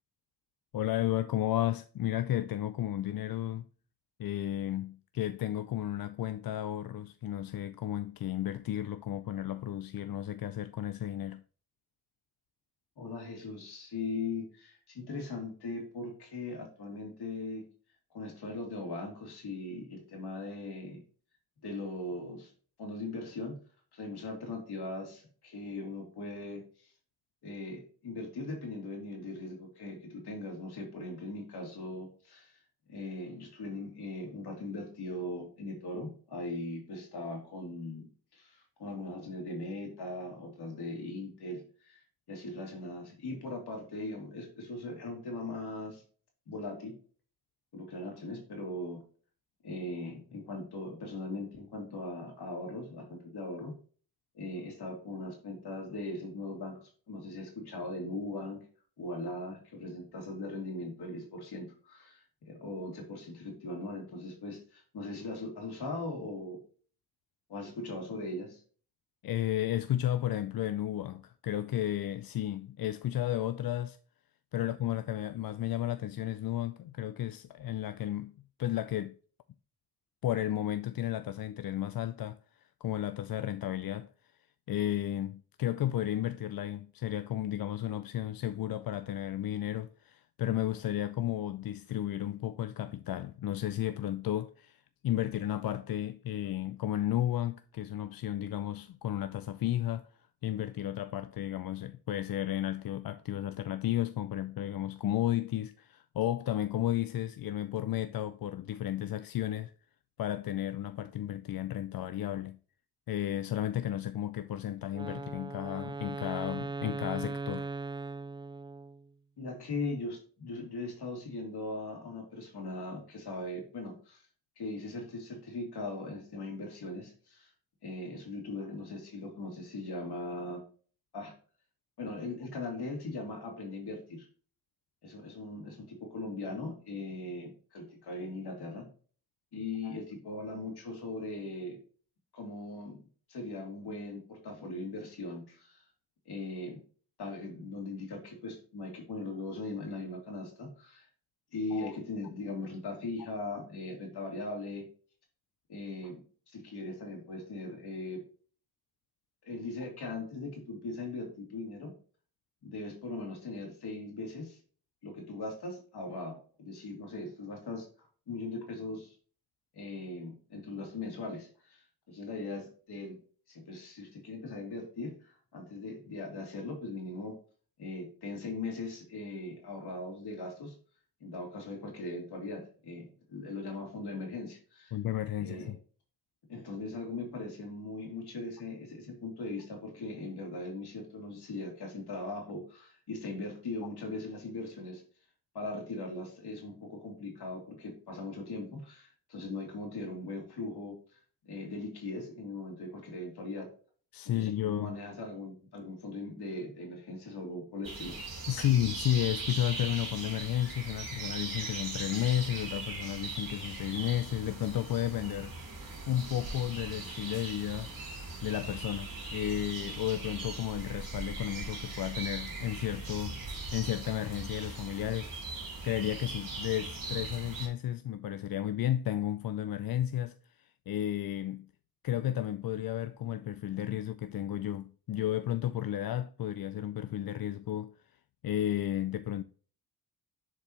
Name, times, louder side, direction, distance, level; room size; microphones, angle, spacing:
voice 1, 0.7-3.7 4.2-11.4 69.2-74.0 74.5-78.3 78.6-79.2 80.2-82.4 82.8-84.1 84.7-100.1 100.4-109.7 110.2-112.6 113.1-117.7 139.8-140.0 151.7-151.9 184.9-185.8 204.1-204.9 208.5-215.5 216.1-217.9 218.4-223.4 223.7-225.3 225.8-231.7 232.0-237.9 238.4-239.4, left 12 dB, 65° left, 0.5 m, -33 dB
voice 2, 13.0-17.6 18.1-21.0 21.6-22.5 22.8-23.5 23.9-26.9 27.4-32.6 32.9-38.1 38.3-46.0 46.5-46.9 47.7-49.0 49.6-53.7 54.3-58.6 59.0-66.6 67.5-68.6 119.4-124.3 124.6-127.5 127.8-130.6 131.1-131.3 132.0-134.3 135.0-138.9 139.5-141.8 142.3-143.0 143.3-145.8 146.3-146.8 147.2-151.1 151.5-154.8 155.7-156.2 156.5-158.2 159.4-161.9 162.6-164.6 165.0-169.1 169.7-173.2 173.5-177.3 177.8-180.7 181.2-185.0 185.4-185.7 186.5-195.0 195.5-201.2 201.4-203.7 204.2-208.2, left 2 dB, 85° left, 2.5 m, -40 dB
Wind instrument woodwind instrument, 114.9-119.1, right 3 dB, 15° right, 0.4 m, -39 dB
sound 1, 207.8-227.7, right 3 dB, 60° right, 3.2 m, -40 dB
6.8 x 4.7 x 3.0 m
cardioid pair, 65°, 38 cm